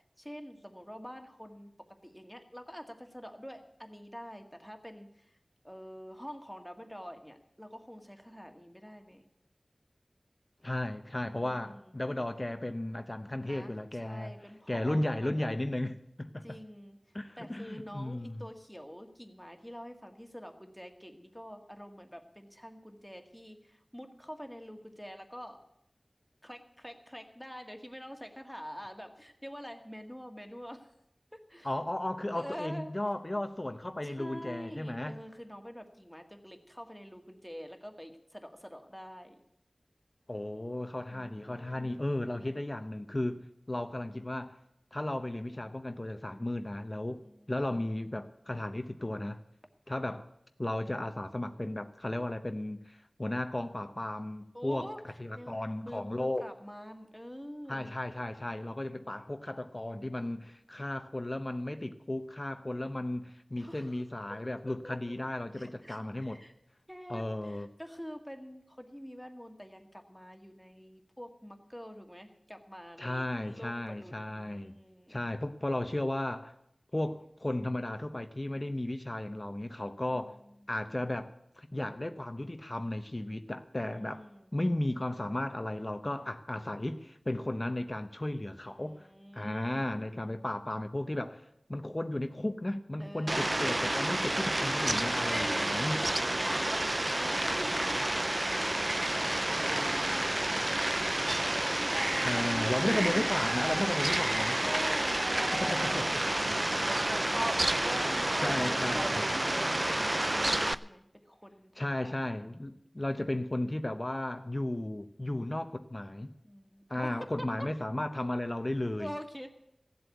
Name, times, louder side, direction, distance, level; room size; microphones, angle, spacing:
voice 1, 0.2-5.4 5.6-9.2 11.2-12.0 13.4-15.7 16.4-17.0 17.4-25.6 26.4-30.9 31.3-31.7 32.3-32.9 34.0-39.3 41.1-42.6 47.2-47.5 54.5-57.9 63.6-64.0 64.3-64.4 64.7-65.0 65.5-66.5 66.9-75.3 80.1-80.6 83.9-84.5 88.7-90.3 93.0-93.7 96.0-102.1 102.5-103.3 104.6-108.6 108.9-109.1 109.4-112.2 116.4-117.5 119.0-119.5, equal, 5° left, 1.7 m, -47 dB
voice 2, 10.6-14.3 14.7-16.6 17.1-18.4 31.6-35.2 40.3-44.6 44.9-47.2 47.5-49.4 49.9-50.3 50.6-54.9 55.2-56.5 57.7-66.4 67.1-67.7 73.0-74.7 75.1-76.5 76.9-80.4 80.7-84.2 84.5-89.1 89.3-91.4 91.7-96.0 102.2-104.6 105.0-105.1 105.6-106.1 108.4-109.3 111.8-116.3 116.9-119.1, left 1 dB, 35° left, 0.7 m, -35 dB
Fowl, 93.3-110.7, right 1 dB, 35° right, 0.4 m, -30 dB
15.5 x 7.8 x 8.3 m
wide cardioid pair, 50°, 0 cm